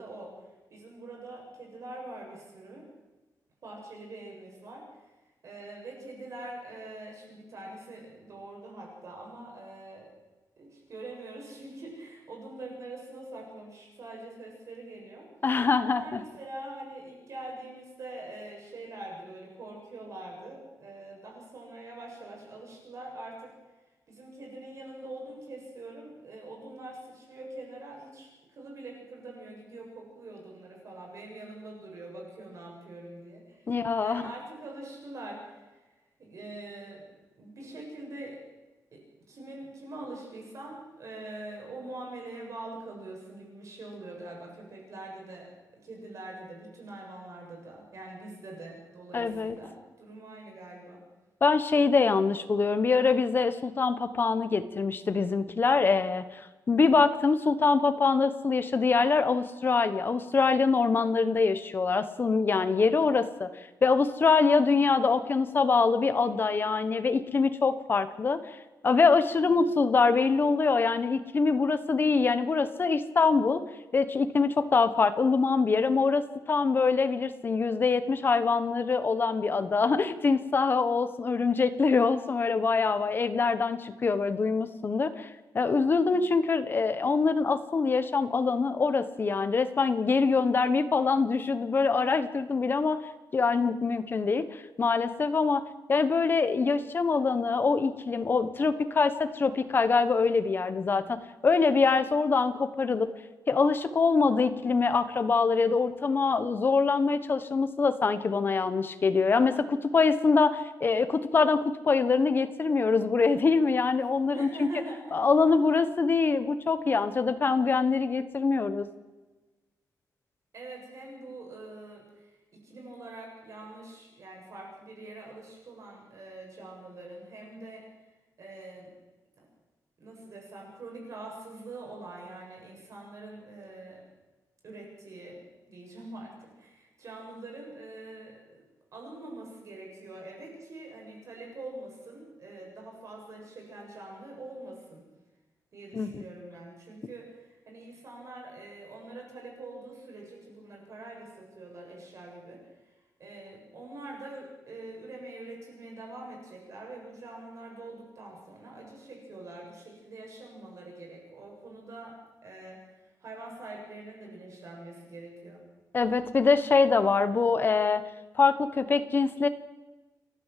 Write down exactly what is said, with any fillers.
da o. Bizim burada kediler var bir sürü. Bahçeli bir evimiz var. Ee, ve kediler, e, şimdi bir tanesi doğurdu hatta ama e, hiç göremiyoruz çünkü odunların arasına saklamış. Sadece sesleri geliyor. Onlar mesela hani ilk geldiğimizde e, şeylerdi, böyle korkuyorlardı. E, daha sonra yavaş yavaş alıştılar. Artık bizim kedinin yanında odun kesiyorum. E, odunlar sıçrıyor kenara. Hiç kılı bile kıpırdamıyor. Gidiyor kokluyor odunları falan. Benim yanımda duruyor. Bakıyor ne yapıyorum diye. Ya. Yani artık alıştılar. E, bir şekilde kimin kime alıştıysan e, o muameleye bağlı kalıyorsun gibi bir şey oluyor galiba. Köpeklerde de, kedilerde de, bütün hayvanlarda da. Yani bizde de dolayısıyla. Evet. Durum aynı galiba. Ben şeyi de yanlış buluyorum. Bir ara bize sultan papağanı getirmişti bizimkiler. Ee, bir baktım sultan papağanı asıl yaşadığı yerler Avustralya. Avustralya'nın ormanlarında yaşıyorlar. Asıl yani yeri orası. Ve Avustralya dünyada okyanusa bağlı bir ada yani ve iklimi çok farklı. Ve aşırı mutsuzlar, belli oluyor. Yani iklimi burası değil. Yani burası İstanbul ve iklimi çok daha farklı, ılıman bir yer ama orası tam böyle bilirsin yüzde yetmiş hayvanları olan bir ada. Timsahı olsun, örümcekleri olsun böyle bayağı var. Evlerden çıkıyor böyle, duymuşsundur. Ya üzüldüm çünkü onların asıl yaşam alanı orası yani. Resmen geri göndermeyi falan düşündüm. Böyle araştırdım bile ama yani mümkün değil maalesef ama yani böyle yaşam alanı, o iklim, o tropikalse tropikal galiba öyle bir yerdi zaten. Öyle bir yerse oradan koparılıp ki alışık olmadığı iklime, akrabaları ya da ortama zorlanmaya çalışılması da sanki bana yanlış geliyor. Yani mesela kutup ayısında e, kutuplardan kutup ayılarını getirmiyoruz buraya değil mi? Yani onların çünkü alanı burası değil. Bu çok yanlış. Ya da penguenleri getirmiyoruz. Evet, hem bu e, iklim olarak yanlış, yani farklı bir yere alışık olan e, canlıların hem de e, nasıl desem kronik rahatsızlığı olan yani insanların e, ürettiği diyeceğim artık canlıların e, alınmaması gerekiyor. Evet ki hani talep olmasın, e, daha fazla çeken canlı olmasın diye düşünüyorum ben. Çünkü hani insanlar e, onlara talep olduğu sürece ki bunları parayla satıyorlar eşya gibi. E, onlar da e, üremeye, üretilmeye devam edecekler ve bu canlılar doğduktan sonra acı çekiyorlar. Bu şekilde yaşamamaları gerek. O konuda e, hayvan sahiplerinin de bilinçlenmesi gerekiyor. Evet, bir de şey de var bu e, farklı köpek cinsleri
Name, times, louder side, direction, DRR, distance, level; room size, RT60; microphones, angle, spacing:
voice 1, 0.0-2.8 3.6-5.1 5.4-10.1 10.6-15.3 15.8-23.5 24.1-35.8 36.2-37.0 37.4-38.4 38.9-39.0 39.3-45.5 45.8-51.0 69.4-69.7 85.9-86.3 114.3-115.2 120.5-122.4 122.6-128.9 129.4-129.5 130.0-134.0 134.6-138.6 138.9-145.0 145.7-152.9 153.2-162.1 162.4-165.6, right 2 dB, 50° right, 0 dB, 7.4 m, -44 dB
voice 2, 15.4-16.2 33.7-34.2 49.1-49.6 51.4-63.5 63.8-68.4 68.8-73.6 73.9-76.2 76.5-85.3 85.5-93.0 93.3-95.6 95.9-103.1 103.5-114.7 115.1-118.9 145.9-146.2 165.9-168.0 168.4-169.5, left 4 dB, 30° left, 10 dB, 1.3 m, -24 dB
29.5 x 11.5 x 7.7 m, 1.2 s
wide cardioid pair, 170°, 7 cm